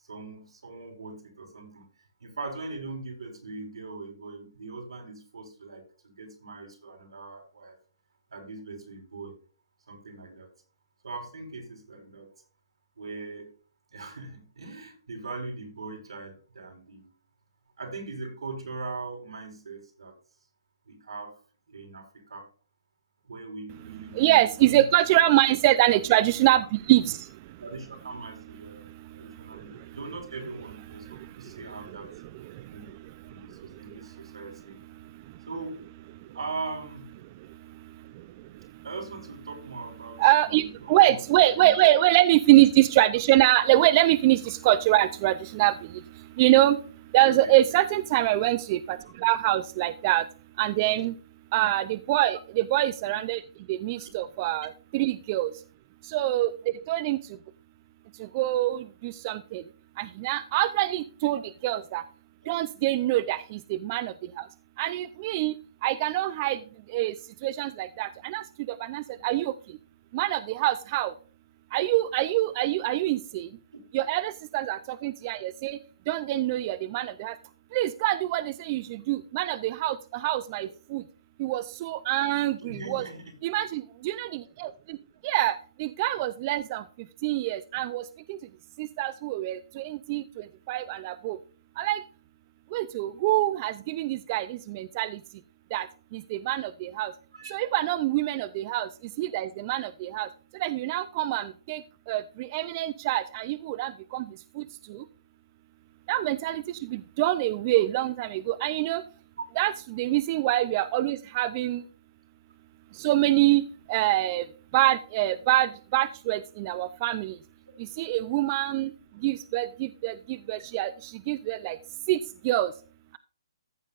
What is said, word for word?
some someone worth it or something. In fact, when they don't give birth to a girl or a boy, the husband is forced to like to get married to another wife that gives birth to a boy, something like that. So I've seen cases like that where they value the boy child than the. I think it's a cultural mindset that we have here in Africa where we really Yes, it's a cultural mindset and a traditional beliefs. traditional mindset, yeah, traditional belief. Though not everyone, some people still have that in the in the soc- in this society. So um, I just want to talk more about Uh, you, wait, wait, wait, wait, wait. Let me finish this traditional. Like, wait, let me finish this cultural and traditional belief. You know, there was a, a certain time I went to a particular house like that, and then uh, the boy, the boy is surrounded in the midst of uh, three girls. So they told him to to go do something, and he now outrightly told the girls that don't they know that he's the man of the house. And if me, I cannot hide uh, situations like that. And I stood up and I said, are you okay? Man of the house, how? Are you are you are you are you insane? Your elder sisters are talking to you and you're saying, don't they know you're the man of the house? Please go and do what they say you should do. Man of the house, house, my food. He was so angry. He was imagine, do you know the, eh, the yeah, the guy was less than fifteen years and was speaking to the sisters who were twenty, twenty-five and above. I'm like, wait, oh, who has given this guy this mentality that he's the man of the house? So if we're not women of the house, it's he that is the man of the house. So that he will now come and take a preeminent charge and you will now become his footstool. That mentality should be done away long time ago. And you know, that's the reason why we are always having so many uh, bad uh, bad bad traits in our families. You see a woman gives birth, give birth, give birth. She ha- she gives birth like six girls,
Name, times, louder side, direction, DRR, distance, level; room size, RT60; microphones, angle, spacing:
voice 1, 0.0-1.9 2.2-7.8 8.3-9.4 9.9-10.5 11.0-12.3 13.0-13.6 13.9-17.1 17.8-20.2 20.9-21.4 21.7-22.5 23.2-24.8 27.6-28.9 29.1-32.1 32.7-32.9 33.2-34.8 35.5-35.8 36.3-37.1 38.8-41.9 47.2-47.6 50.8-51.1 51.6-51.7 53.0-53.2 62.4-62.5 82.6-83.3 97.3-97.5 118.3-118.4, right 3 dB, 85° right, 4 dB, 4.1 m, -40 dB
voice 2, 24.1-27.6 29.2-30.0 31.1-31.6 32.5-32.7 33.3-33.4 38.1-38.3 38.5-38.7 40.2-46.8 47.1-50.3 50.6-51.1 51.5-53.4 53.7-55.6 56.0-57.4 58.2-59.6 60.0-62.0 62.5-64.5 64.8-65.6 65.8-66.6 66.9-67.2 67.4-69.8 70.1-71.1 71.7-73.5 73.9-75.8 76.1-77.4 77.7-81.0 81.4-83.0 83.4-85.0 85.2-88.4 88.8-91.4 91.8-92.0 92.7-95.2 95.7-97.1 97.5-104.7 104.9-105.0 106.1-109.0 109.6-111.8 112.9-114.5 114.7-117.4 117.8-118.9 119.2-121.8 122.1-122.7, right 15 dB, 30° right, 15 dB, 0.5 m, -25 dB
14.5 x 7.3 x 2.5 m, 0.37 s
hypercardioid pair, 145°, 3 cm